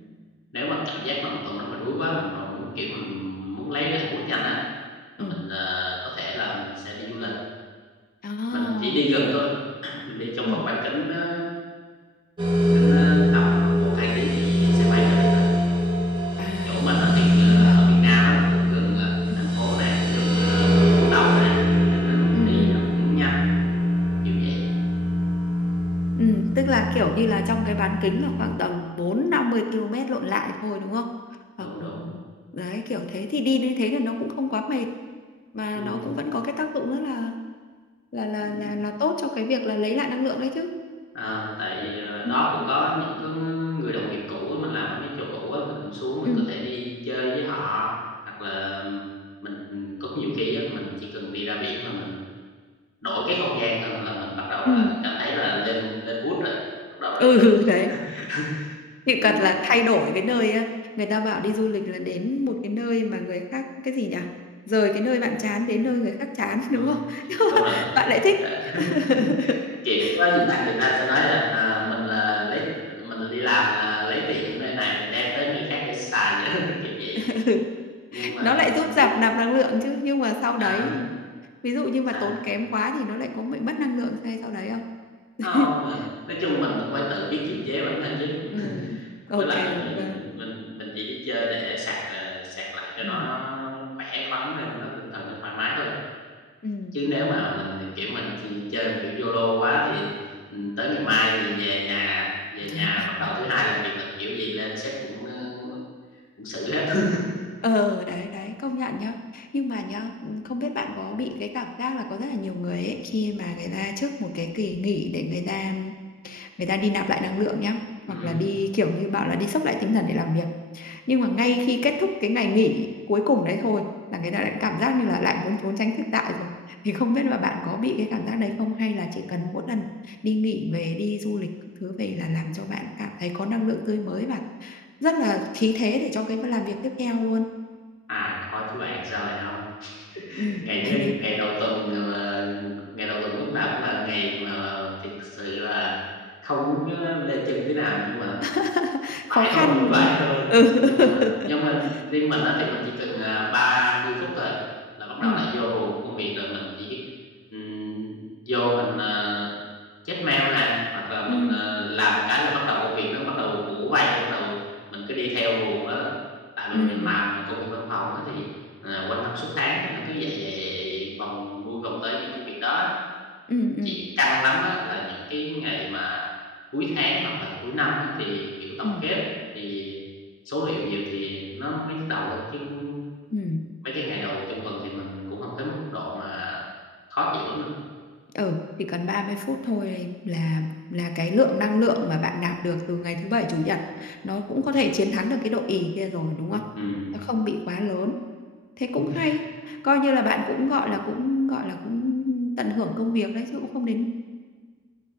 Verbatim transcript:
Nếu mà cảm giác mà tụi mình mà đuối quá, mình mà muốn, kiểu, mình muốn lấy lại sức lực nhanh á, Ừ. mình, ờ, có thể là mình sẽ đi du lịch. Mình chỉ À! đi gần thôi, mình đi trong vòng Ừm. bán kính, ơ kính, ơ, tầm một hai tiếng đi xe máy là đi tới. Chỗ À, mình ở thì, ờ, ở Việt Nam á, nó cũng gần, ờ, thành phố nè, cũng gần, ờ, Vũng Tàu nè, cho nên Ừm, đi nó ừm. cũng nhanh, kiểu vậy. Ừm, tức là, kiểu như là, trong cái bán kính là khoảng tầm bốn năm mươi ki-lô-mét lộn lại thôi, đúng không? Hoặc Đúng, đúng. ừm, đấy, kiểu thế thì đi như thế thì nó cũng không quá mệt, mà nó cũng Ừm. vẫn có cái tác dụng rất là là là là là tốt cho cái việc là lấy lại năng lượng đấy chứ. Ờ, tại, ờ, Ừm. đó cũng có những có người đồng nghiệp cũ á, mình làm ở cái chỗ cũ á, mình xuống mình có Ừm. thể đi chơi với họ, hoặc là mình có nhiều khi á, mình chỉ cần đi ra biển là mình đổi cái không gian thôi là mình bắt đầu là Ừm. cảm thấy là lên lên mood rồi, bắt đầu là lên Ừ, đấy. Chỉ cần là thay đổi cái nơi á, người ta bảo đi du lịch là đến một cái nơi mà người khác cái gì nhỉ? Rời cái nơi bạn chán đến nơi người khác chán, đúng Ừm, không? Nhưng mà đúng rồi. bạn lại thích. Ờ, kiểu, có gì ta, người ta sẽ nói là, à, mình là lấy mình đi làm là lấy tiền ở nơi này đem tới nơi khác để xài vậy đó, kiểu vậy. Nhưng mà Nó lại giúp dập nạp năng lượng chứ, nhưng mà sau đấy À. thì ví dụ như mà tốn Sao? kém quá thì nó lại có bị mất năng lượng ngay sau đấy không? Hông, ờ, nói chung mình cũng phải tự biết kiềm chế bản thân chứ. Ừm, ô Với kê, ô lại kê. mình mình chỉ đi chơi để sạc, ờ, sạc lại cho nó Ừm. nó nó khỏe khoắn rồi nó tinh thần nó thoải mái thôi. Ừm. Chứ nếu mà mình, kiểu, mình chỉ chơi, kiểu, YOLO quá thì, ừm, tới ngày mai thì về nhà về nhà bắt đầu thứ Hai làm việc là kiểu gì lên sếp cũng, ơ, cũng xử hết. Ờ, đấy, đấy, công nhận nhá. Nhưng mà nhá, ừm, không biết bạn có bị cái cảm giác là có rất là nhiều người ấy, khi mà người ta trước một cái kỳ nghỉ để người ta người ta đi nạp lại năng lượng nhá, hoặc là Ừm. đi, kiểu như, bảo là đi xốc lại tinh thần để làm việc. Nhưng mà ngay khi kết thúc cái ngày nghỉ cuối cùng đấy thôi là người ta lại cảm giác như là lại muốn trốn tránh thực tại rồi. Thì không biết là bạn có bị cái cảm giác đấy không? Hay là chỉ cần mỗi lần đi nghỉ về, đi du lịch các thứ về là làm cho bạn cảm thấy có năng lượng tươi mới và rất là khí thế để cho cái m làm việc tiếp theo luôn? À, có chứ bạn, sao lại hông? Ừm. Ngày thứ ngày đầu tuần, ờ, ngày đầu tuần lúc nào cũng là ngày mà thiệt sự là không muốn á lên chân tí nào, nhưng mà Khó phải thôi, khăn, đúng phải không? thôi. Ừ. Nhưng mà nhưng mà riêng mình á thì mình chỉ cần, à, ba mươi phút thôi là bắt đầu Ừm. lại vô guồng của công việc rồi, mình chỉ, ừm, vô mình, ờ, check mail nè, hoặc là mình, Ừm. ờ, làm một cái là bắt đầu công việc nó bắt đầu bủa vây, bắt đầu mình cứ đi theo guồng đó. Tại vì mình Ừm. làm công việc văn phòng á thì, ờ, quanh năm suốt tháng thì nó cứ vậy, vậy, vậy, vậy, vòng lui vòng tới những công việc đó. Ừm, ừm. Chỉ căng lắm á là những cái ngày mà cuối tháng hoặc là cuối năm á thì, kiểu, tổng Ừm. kết thì số liệu nhiều thì nó mới nhức đầu thôi, chứ Ừm. mấy cái ngày đầu trong tuần thì mình cũng hông tới mức độ mà khó chịu lắm đâu. Ừ, chỉ cần ba mươi phút thôi là là cái lượng năng lượng mà bạn nạp được từ ngày thứ Bảy, Chủ nhật nó cũng có thể chiến thắng được cái độ ì kia rồi, đúng không? Ừm. Nó không bị quá lớn. Thế cũng hay, coi như là bạn cũng, gọi là, cũng, gọi là, cũng tận hưởng công việc đấy chứ cũng không đến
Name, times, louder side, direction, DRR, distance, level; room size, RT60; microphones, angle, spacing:
voice 1, 0.5-4.6 5.2-7.3 8.5-9.6 9.8-11.5 12.6-15.5 16.6-21.6 21.9-23.4 24.2-24.6 31.6-32.0 35.7-36.0 38.4-38.7 41.1-47.9 48.4-49.0 49.4-52.2 53.0-56.6 56.9-57.5 57.9-58.7 59.1-59.4 66.7-66.9 67.5-67.8 68.4-69.5 69.9-77.2 78.1-79.1 80.6-81.0 82.1-82.3 85.4-86.0 86.3-89.1 89.3-95.9 96.9-100.1 100.5-105.8 106.4-107.3 118.1-118.4 138.1-146.0 146.4-148.4 149.3-150.5 150.8-151.2 151.5-154.6 155.0-157.0 157.5-158.2 158.5-159.5 160.0-164.5 164.9-166.1 166.6-168.4 168.8-172.9 173.9-176.3 176.7-179.2 179.5-180.0 180.5-183.0 183.8-186.6 187.1-187.7 196.4-197.1 199.0-199.3, left 1 dB, 80° left, -4 dB, 1.9 m, -27 dB
voice 2, 8.2-9.0 10.5-10.6 16.4-17.8 19.3-19.4 22.3-22.8 26.2-31.1 31.6-32.2 32.5-34.9 35.5-37.3 38.1-40.7 42.2-42.4 46.2-46.5 54.6-54.9 57.2-57.9 59.1-60.7 61.0-64.3 64.7-68.4 68.8-69.6 70.0-70.1 77.2-77.7 78.1-81.2 81.6-84.8 85.4-85.7 88.5-89.0 89.3-90.2 93.0-93.4 96.6-96.9 102.7-103.3 107.6-115.9 116.2-117.8 118.1-120.5 120.7-126.5 126.8-131.5 131.8-137.5 140.4-141.2 148.4-150.1 150.5-151.5 155.2-155.5 161.3-161.6 166.7-167.1 173.5-174.0 178.8-179.0 183.3-183.7 188.3-196.6 197.1-198.2 198.8-204.1, left 3 dB, 45° left, 8 dB, 0.5 m, -25 dB
sound 1, 12.4-28.5, left 1 dB, 25° right, 1.0 m, -21 dB
9.8 x 6.4 x 2.5 m, 1.5 s
head